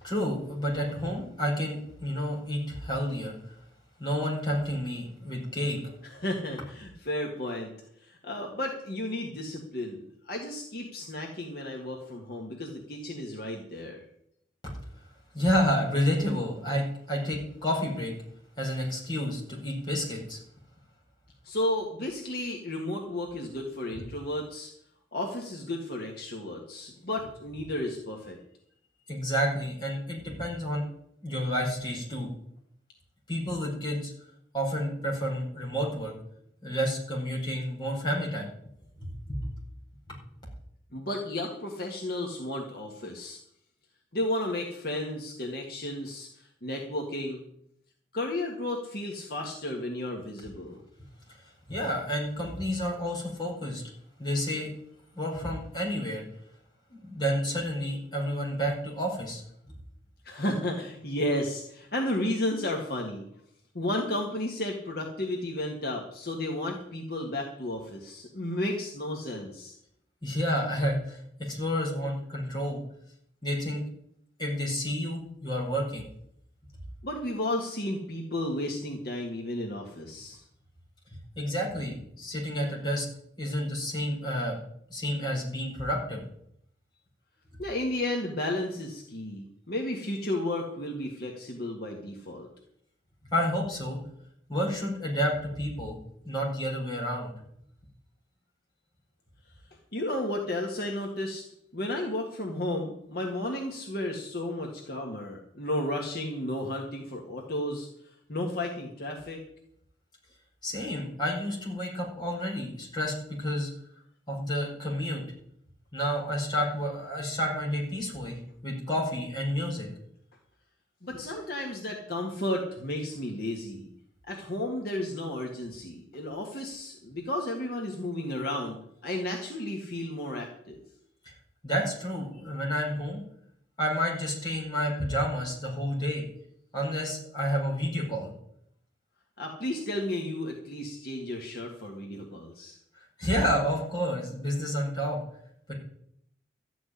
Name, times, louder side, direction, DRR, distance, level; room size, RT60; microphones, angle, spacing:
voice 1, 0.0-3.3 4.0-5.9 14.6-14.7 15.3-18.1 18.6-20.4 29.1-30.8 31.2-32.3 33.3-34.1 34.5-36.1 36.6-38.5 39.3-39.4 51.7-53.8 54.2-54.7 55.1-56.2 56.9-59.4 70.2-72.8 73.4-73.8 74.4-76.0 81.3-83.0 83.4-84.6 84.9-86.2 93.3-94.0 94.5-96.0 96.2-97.3 110.6-113.7 114.3-115.2 115.9-119.9 131.2-131.3 131.6-133.2 133.8-136.3 136.7-138.3 143.2-145.2 145.7-145.8, equal, 25° left, -3 dB, 4.7 m, -30 dB
voice 2, 6.1-7.7 8.0-14.0 21.4-24.7 25.1-28.4 40.9-43.4 44.1-47.4 48.1-50.8 60.2-63.2 63.7-69.7 77.0-80.4 87.6-92.5 99.9-101.4 101.7-107.9 108.3-109.4 121.0-123.9 124.3-130.8 139.4-142.8, left 1 dB, 55° left, 1 dB, 1.7 m, -33 dB
13.5 x 6.3 x 9.8 m, 0.72 s
head